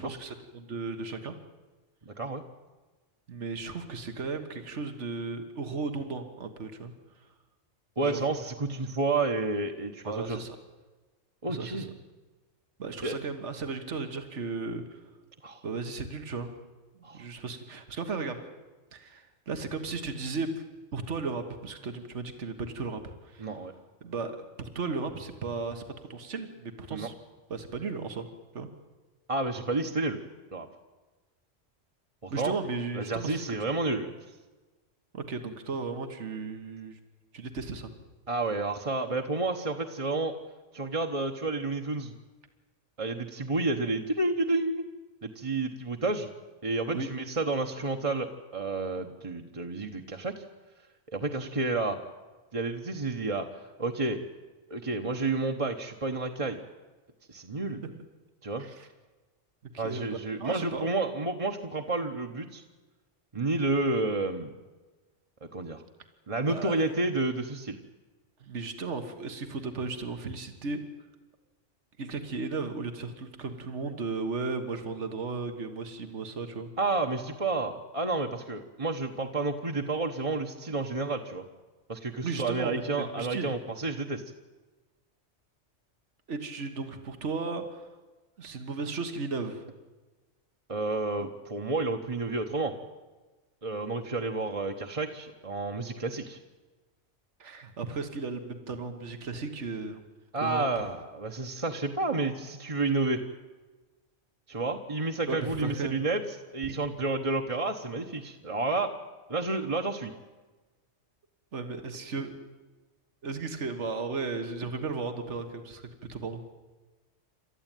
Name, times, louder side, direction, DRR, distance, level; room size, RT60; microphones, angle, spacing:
voice 1, 0.0-1.3 3.3-6.9 8.0-8.2 10.0-10.6 11.5-11.9 12.8-15.0 15.6-16.5 17.1-18.4 18.9-20.6 20.9-23.6 24.0-24.3 24.6-27.1 27.5-28.3 28.5-28.7 32.3-33.6 35.1-37.0 37.3-37.9 46.9-47.1 57.8-58.0 58.6-58.9 59.7-60.9 66.5-66.9 68.4-70.8 72.0-76.7 82.2-83.5 86.3-87.9 88.4-89.6 97.4-100.0 100.4-100.9 105.3-106.0 106.7-106.8 111.5-112.4 113.2-116.4, right 4 dB, 70° right, 7 dB, 1.9 m, -35 dB
voice 2, 2.1-2.4 8.0-10.4 11.4-11.9 13.0-13.2 15.4-15.6 17.0-17.2 23.4-23.7 26.9-27.1 29.3-30.2 30.5-30.7 32.2-32.5 32.9-34.1 38.3-40.3 40.7-42.1 43.0-44.9 45.2-46.3 46.6-50.4 51.1-52.0 52.5-54.2 54.7-56.6 57.3-57.8 58.4-58.6 59.8-62.6 63.3-64.5 65.5-65.8 66.3-67.8 76.8-81.4 81.9-84.2 90.7-92.7 93.6-96.4 100.3-103.2 104.5-106.2 106.5-108.9 109.3-110.1, right 3 dB, 30° right, 2 dB, 1.1 m, -30 dB
28.0 x 13.5 x 9.2 m, 1.2 s
omnidirectional pair, 1.3 m